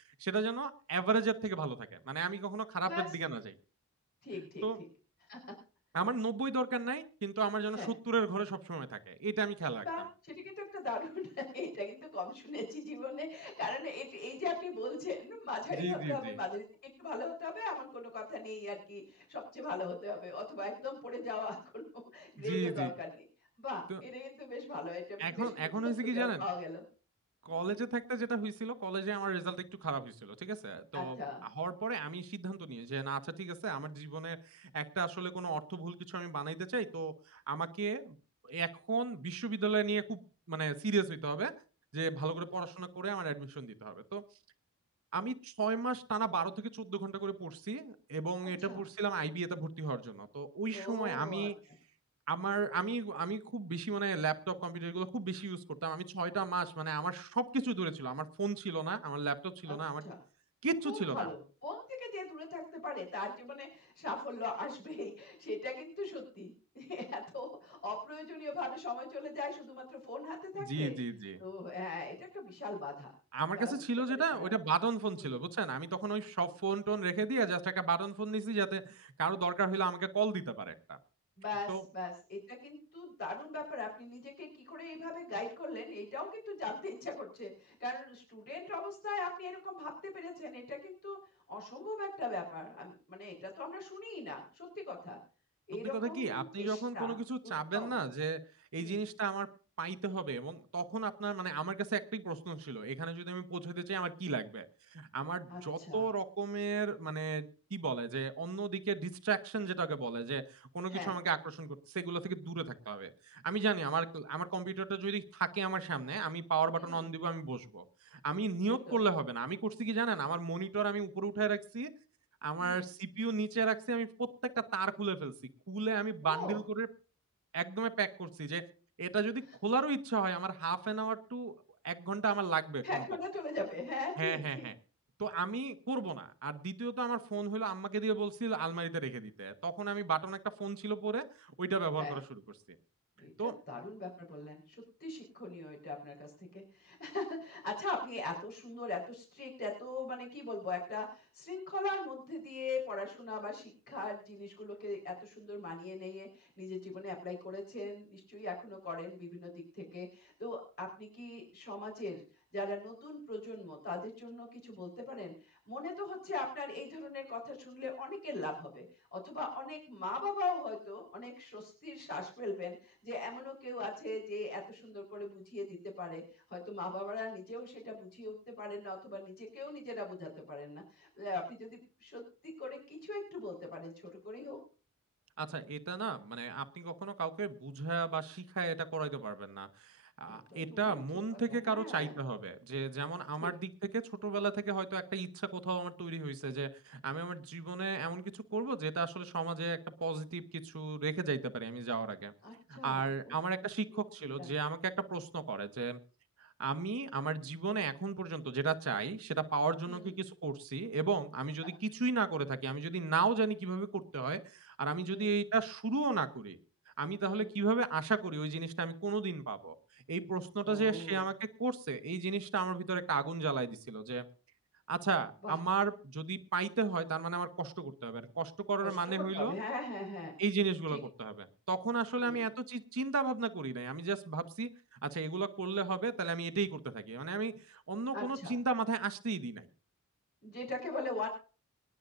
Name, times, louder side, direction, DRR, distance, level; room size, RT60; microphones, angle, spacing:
voice 1, 0.2-3.5 4.6-4.8 5.9-9.8 15.8-16.3 22.4-22.9 23.9-24.0 25.2-26.4 27.4-38.2 38.5-40.2 40.5-41.5 41.9-44.2 45.1-51.5 52.3-60.0 60.6-61.3 70.7-71.4 73.3-81.0 81.7-81.8 95.9-98.4 98.7-99.5 99.8-104.7 104.9-117.8 118.1-121.9 122.4-124.3 124.6-125.3 125.7-126.9 127.5-128.6 129.0-131.5 131.8-133.0 134.2-134.7 135.2-141.3 141.6-142.4 143.4-143.5 185.4-189.9 190.2-202.3 202.7-206.0 206.6-216.6 217.0-219.7 220.1-224.2 224.9-229.6 230.4-234.7 235.0-239.7, right 4 dB, 75° right, 10 dB, 1.1 m, -34 dB
voice 2, 4.2-4.6 5.3-5.4 7.7-7.9 9.8-21.8 22.1-23.2 23.6-26.8 27.5-27.8 30.9-31.4 42.4-42.5 48.6-48.8 50.7-51.5 59.7-60.2 60.8-71.0 71.4-73.1 73.5-73.7 74.3-74.5 75.2-75.4 81.4-91.2 91.5-95.2 95.7-97.2 97.4-98.0 98.8-99.0 105.5-106.1 110.9-111.1 116.8-117.1 118.7-119.0 122.6-122.8 126.2-126.6 132.8-134.7 142.0-142.2 143.2-162.2 162.5-168.9 169.1-182.2 182.6-184.6 190.3-191.0 191.5-192.1 193.4-193.5 202.4-203.3 203.9-204.5 209.9-210.1 215.0-215.3 217.2-217.5 220.7-221.2 225.4-225.6 228.8-230.3 230.9-231.0 232.2-232.4 238.1-238.5 240.4-241.3, left 2 dB, 45° left, 0 dB, 4.5 m, -41 dB
25.0 x 10.5 x 2.6 m, 0.35 s
head